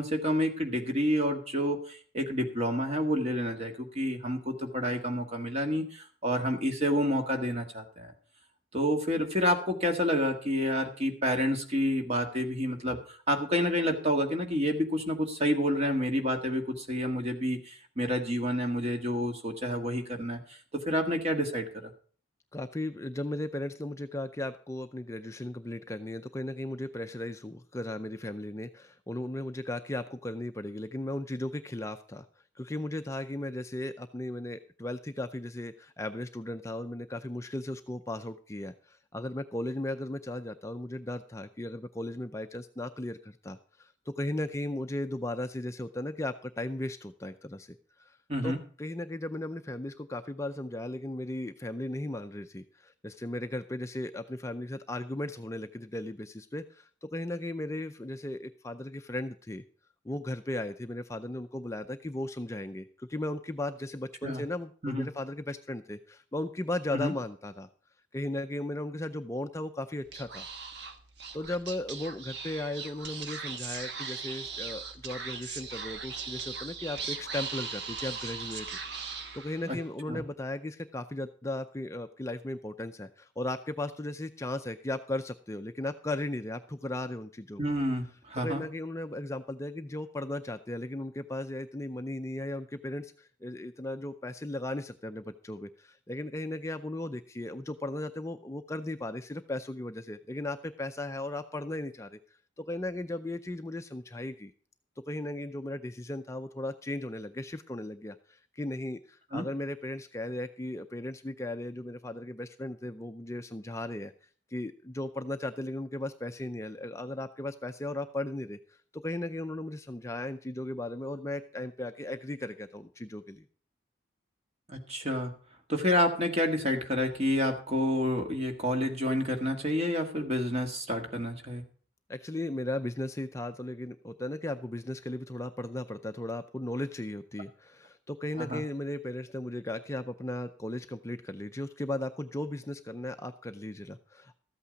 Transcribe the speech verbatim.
से कम एक डिग्री और जो एक डिप्लोमा है वो ले लेना चाहिए क्योंकि हमको तो पढ़ाई का मौका मिला नहीं और हम इसे वो मौका देना चाहते हैं। तो फिर फिर आपको कैसा लगा कि यार कि पेरेंट्स की बातें भी मतलब आपको कहीं न कहीं लगता होगा कि ना कि ये भी कुछ न कुछ सही बोल रहे हैं, मेरी बातें भी कुछ सही है, मुझे भी मेरा जीवन है, मुझे जो सोचा है वही करना है। तो फिर आपने क्या डिसाइड करा? काफ़ी जब मेरे पेरेंट्स ने मुझे कहा कि आपको अपनी ग्रेजुएशन कंप्लीट करनी है, तो कहीं न कहीं मुझे प्रेशराइज़ हु करा मेरी फैमिली ने। उन्होंने मुझे कहा कि आपको करनी ही पड़ेगी, लेकिन मैं उन चीज़ों के खिलाफ था। क्योंकि मुझे था कि मैं जैसे अपनी मैंने ट्वेल्थ ही काफ़ी जैसे एवरेज स्टूडेंट था और मैंने काफ़ी मुश्किल से उसको पास आउट किया है। अगर मैं कॉलेज में अगर मैं चला जाता और मुझे डर था कि अगर मैं कॉलेज में बाय चांस ना क्लियर करता, तो कहीं न कहीं मुझे दोबारा से जैसे होता है ना कि आपका टाइम वेस्ट होता है एक तरह से। हुँ, तो हुँ। कहीं न कहीं जब मैंने अपनी फैमिलीज़ को काफ़ी बार समझाया लेकिन मेरी फैमिली नहीं मान रही थी। जैसे मेरे घर पे जैसे अपनी फैमिली के साथ आर्गुमेंट्स होने लगे थे डेली बेसिस पे। तो कहीं न कहीं मेरे फ जैसे एक फादर के फ्रेंड थे, वो घर पे आए थे। मेरे फादर ने उनको बुलाया था कि वो समझाएँगे। क्योंकि मैं उनकी बात जैसे बचपन अच्छा। से ना वो हुँ, मेरे हुँ। फादर के बेस्ट फ्रेंड थे। मैं उनकी बात हुँ, ज़्यादा हुँ। मानता था। कहीं न कहीं मेरा उनके साथ जो बॉन्ड था वो काफ़ी अच्छा था। तो जब वो घर पे आए तो उन्होंने मुझे समझाया कि जैसे अ, जो आप ग्रेजुएशन कर रहे हो तो उसकी जैसे होता है ना कि आप एक स्टैम्प लग जाती है कि आप ग्रेजुएट हो। तो कहीं न कहीं अच्छा। उन्होंने बताया कि इसका काफ़ी ज़्यादा आपकी अ, आपकी लाइफ में इम्पोर्टेंस है और आपके पास तो जैसे चांस है कि आप कर सकते हो, लेकिन आप कर ही नहीं रहे, आप ठुकरा रहे हो उन चीज़ों को। हुँ। तो हाँ, कहीं न हाँ। कहीं उन्होंने एग्ज़ाम्पल दिया कि जो पढ़ना चाहते हैं लेकिन उनके पास या इतनी मनी नहीं है या उनके पेरेंट्स इ इतना जो पैसे लगा नहीं सकते अपने बच्चों पे। लेकिन कहीं न कहीं आप उनको देखिए, वो जो पढ़ना चाहते हैं वो वो कर नहीं पा रहे सिर्फ़ पैसों की वज़ह से। लेकिन आप पे पैसा है और आप पढ़ना ही नहीं चाह रहे। तो कहीं न कहीं जब ये चीज़ मुझे समझाई गई, तो कहीं न कहीं जो मेरा डिसीज़न था वो थोड़ा चेंज होने लग गया, शिफ्ट होने लग गया कि नहीं, हुँ। अगर मेरे पेरेंट्स कह रहे हैं कि पेरेंट्स भी कह रहे हैं, जो मेरे फादर के बेस्ट फ्रेंड थे वो मुझे समझा रहे हैं कि जो पढ़ना चाहते हैं लेकिन उनके पास पैसे ही नहीं है। अगर आपके पास पैसे हैं और आप पढ़ नहीं रहे, तो कहीं न कहीं उन्होंने मुझे समझाया इन चीज़ों के बारे में और मैं एक टाइम पे आके एग्री कर गया था उन चीज़ों के लिए। अच्छा, तो फिर आपने क्या डिसाइड करा कि आपको ये कॉलेज जॉइन करना चाहिए या फिर बिज़नेस स्टार्ट करना चाहिए? एक्चुअली मेरा बिज़नेस ही था, तो लेकिन होता है ना कि आपको बिज़नेस के लिए भी थोड़ा पढ़ना पड़ता है, थोड़ा आपको नॉलेज चाहिए होती है। तो कहीं न हाँ, कहीं हाँ। मेरे पेरेंट्स ने मुझे कहा कि आप अपना कॉलेज कंप्लीट कर लीजिए, उसके बाद आपको जो बिज़नेस करना है आप कर लीजिए ना।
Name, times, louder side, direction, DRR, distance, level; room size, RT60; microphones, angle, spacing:
voice 1, 0.0-8.1 8.7-21.9 48.3-48.6 64.2-64.4 64.8-65.1 66.9-67.1 79.7-79.8 80.1-80.2 87.6-88.6 109.3-109.5 124.7-125.3 125.7-131.6 138.4-138.6, equal, 35° right, 4 dB, 1.7 m, -29 dB
voice 2, 22.5-32.3 32.6-48.2 48.4-59.6 60.0-67.7 68.1-70.5 70.7-70.8 71.3-78.8 79.3-87.6 88.3-102.2 102.6-104.5 105.1-114.1 114.5-123.5 132.1-144.3, left 1 dB, 15° left, 8 dB, 0.5 m, -36 dB
Speech / Whispering, 70.1-79.9, right 5 dB, 65° right, 1.3 m, -39 dB
13.5 x 8.6 x 5.0 m, 0.43 s
head